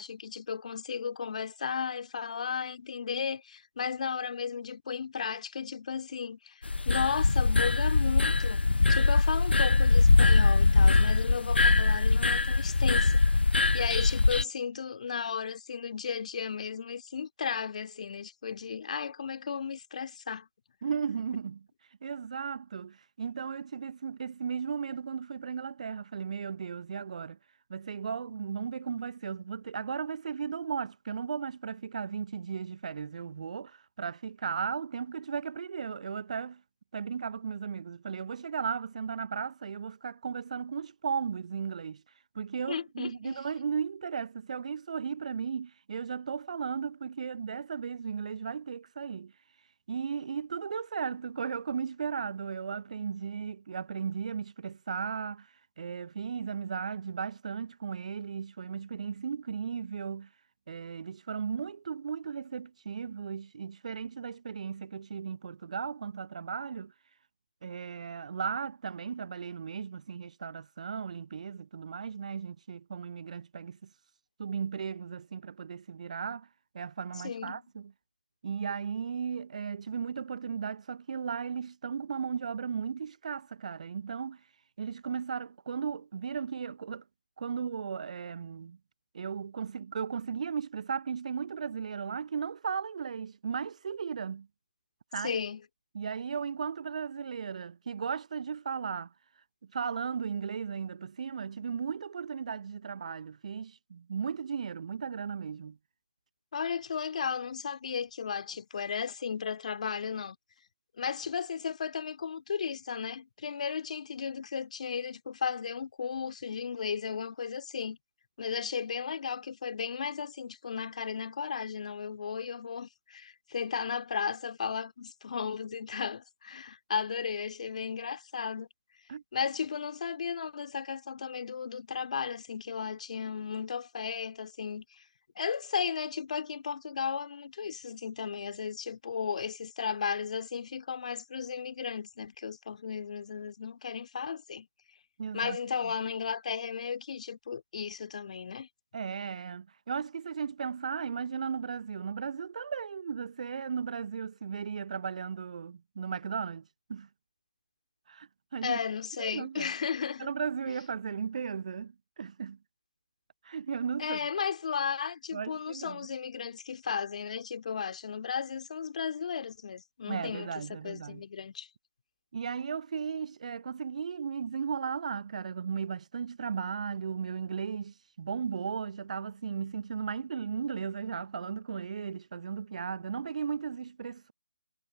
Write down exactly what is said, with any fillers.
acho que, tipo, eu consigo conversar e falar, entender, mas na hora mesmo de pôr em prática, tipo assim, nossa, buga muito. Tipo, eu falo um pouco de espanhol e tal, mas o meu vocabulário não é tão extenso. E aí, tipo, eu sinto na hora, assim, no dia a dia mesmo, esse entrave, assim, né? Tipo, de, ai, como é que eu vou me expressar? Exato. Então eu tive esse, esse mesmo medo quando fui para a Inglaterra. Falei, meu Deus, e agora? Vai ser igual, vamos ver como vai ser. Eu vou ter- agora vai ser vida ou morte, porque eu não vou mais para ficar vinte dias de férias, eu vou para ficar o tempo que eu tiver que aprender. Eu, eu até, até brincava com meus amigos. Eu falei, eu vou chegar lá, vou sentar na praça e eu vou ficar conversando com os pombos em inglês, porque eu, não, não interessa. Se alguém sorrir para mim, eu já estou falando, porque dessa vez o inglês vai ter que sair. E, e tudo deu certo, correu como esperado. Eu aprendi, aprendi a me expressar, eh, fiz amizade bastante com eles, foi uma experiência incrível. Eh, eles foram muito, muito receptivos e diferente da experiência que eu tive em Portugal quanto a trabalho, eh, lá também trabalhei no mesmo, assim, restauração, limpeza e tudo mais, né? A gente, como imigrante, pega esses subempregos assim para poder se virar, é a forma mais Sim. fácil. E aí, eh, tive muita oportunidade, só que lá eles estão com uma mão de obra muito escassa, cara. Então, eles começaram quando viram que quan quando, eh, eu consi eu conseguia me expressar, porque a gente tem muito brasileiro lá que não fala inglês, mas se vira, sabe. Sim. E aí eu, enquanto brasileira, que gosta de falar, falando inglês ainda por cima, eu tive muita oportunidade de trabalho, fiz muito dinheiro, muita grana mesmo. Olha que legal, não sabia que lá, tipo, era assim pra trabalho, não. Mas, tipo assim, você foi também como turista, né? Primeiro eu tinha entendido que você tinha ido, tipo, fazer um curso de inglês, alguma coisa assim. Mas achei bem legal que foi bem mais assim, tipo, na cara e na coragem. Não, eu vou e eu vou sentar na praça, falar com os pombos e tal. Adorei, achei bem engraçado. Mas, tipo, não sabia não dessa questão também do, do trabalho, assim, que lá tinha muita oferta, assim. Eu não sei, né? Tipo, aqui em Portugal é muito isso, assim, também. Às vezes, tipo, esses trabalhos, assim, ficam mais para os imigrantes, né? Porque os portugueses, às vezes, não querem fazer. Mas, Exato. então, lá na Inglaterra é meio que, tipo, isso também, né? É, eu acho que se a gente pensar, imagina no Brasil. No Brasil também, você no Brasil se veria trabalhando no McDonald's? A gente É, não sei. não quer. Eu no Brasil ia fazer limpeza? Eu não sei, É, mas lá, eu tipo, acho não que são não. os imigrantes que fazem, né? Tipo, eu acho. No Brasil são os brasileiros mesmo. Não É tem muito verdade, essa é coisa de verdade. imigrante. E aí eu fiz, eh, consegui me desenrolar lá, cara. Eu arrumei bastante trabalho, meu inglês bombou, já estava assim, me sentindo uma ingl- inglesa já, falando com eles, fazendo piada. Não peguei muitas expressões.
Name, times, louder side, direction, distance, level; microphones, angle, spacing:
voice 1, 0.0-8.6 8.9-13.2 13.5-20.5 42.7-43.4 77.2-77.6 95.2-95.6 106.5-110.4 111.0-118.0 118.4-128.7 129.3-134.8 135.4-144.7 145.3-148.7 158.6-160.3 164.0-171.7, left 6 dB, 40° left, 2.8 m, -35 dB
sound 1, 6.7-14.4, left 3 dB, 70° left, 0.4 m, -22 dB
voice 2, 20.8-21.7 22.0-27.4 27.7-36.6 36.9-42.0 42.3-49.3 49.9-60.3 60.7-66.9 67.6-73.8 74.4-76.5 76.7-77.9 78.4-84.4 84.8-87.0 87.4-88.8 89.1-94.5 95.1-95.4 95.9-99.1 99.7-105.8 129.1-129.2 145.2-145.6 145.8-145.9 148.9-157.1 158.1-158.8 159.2-159.7 160.2-162.6 163.4-164.2 165.3-166.0 170.1-171.2 172.3-184.3, right 6 dB, 40° right, 0.6 m, -36 dB
figure-of-eight pair, 150°, 6 cm